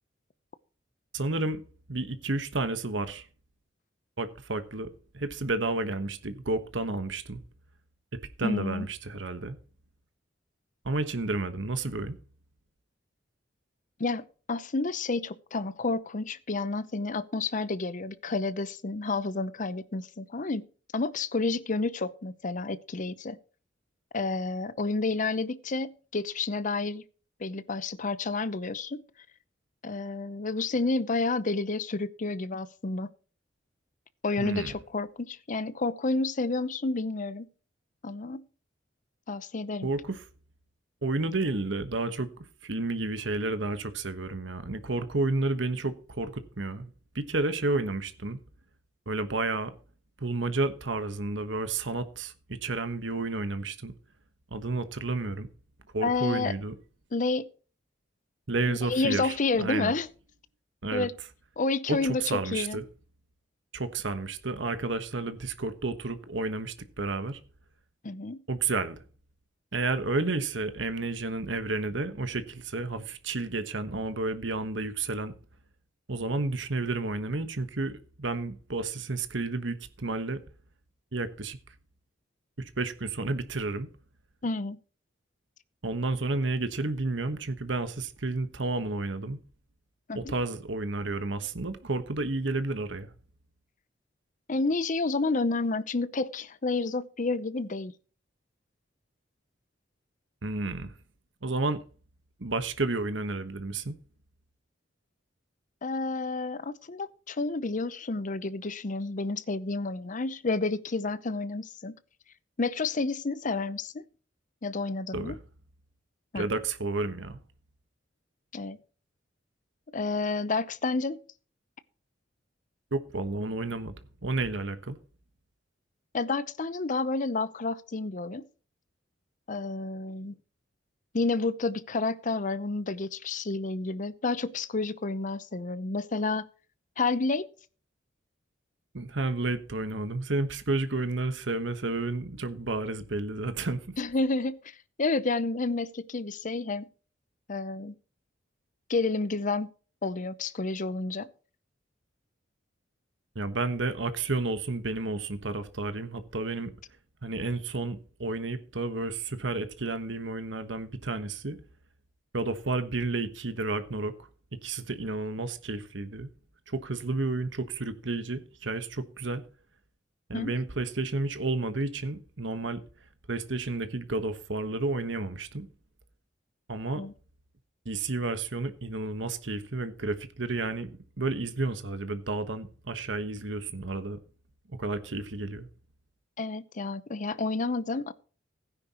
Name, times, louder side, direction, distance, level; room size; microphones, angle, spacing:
voice 1, 1.1-1.6 1.9-3.2 4.2-7.4 8.4-9.6 10.8-12.2 34.4-34.7 39.8-40.2 41.0-42.3 42.6-48.4 49.1-49.7 50.2-53.9 54.5-55.5 55.9-56.7 58.5-59.9 60.8-61.1 61.9-62.8 63.7-67.4 68.5-69.0 69.7-75.3 76.1-80.4 81.1-81.6 82.6-83.9 85.8-89.4 90.1-93.1 100.4-100.9 101.4-101.8 102.4-103.9 115.1-115.4 116.3-117.4 122.9-123.9 124.2-125.0 138.9-143.9 153.3-156.7 157.2-161.6 162.3-164.1 164.6-166.3 166.7-169.4 170.3-172.8 173.3-175.7 176.7-177.0 177.8-180.9 181.2-184.2 184.8-185.7, right 2 dB, 70° right, 1.3 m, -31 dB
voice 2, 8.4-8.9 14.0-20.7 20.9-23.4 24.1-27.0 27.4-29.0 29.8-33.1 34.2-37.5 38.0-38.4 39.3-39.9 56.0-56.5 57.1-57.5 58.7-60.1 60.9-61.1 61.6-62.8 68.0-68.4 84.4-84.8 90.1-90.2 94.5-97.9 105.8-111.9 112.6-114.0 114.6-115.4 116.3-116.5 118.5-118.8 119.9-121.2 126.1-128.4 129.5-130.3 131.1-136.5 137.0-137.5 144.0-144.6 145.0-146.9 147.5-147.9 148.9-149.7 150.0-151.3 170.3-170.5 177.0-177.1 186.4-188.1, left 3 dB, 45° left, 0.7 m, -30 dB
16.0 x 9.8 x 3.0 m
head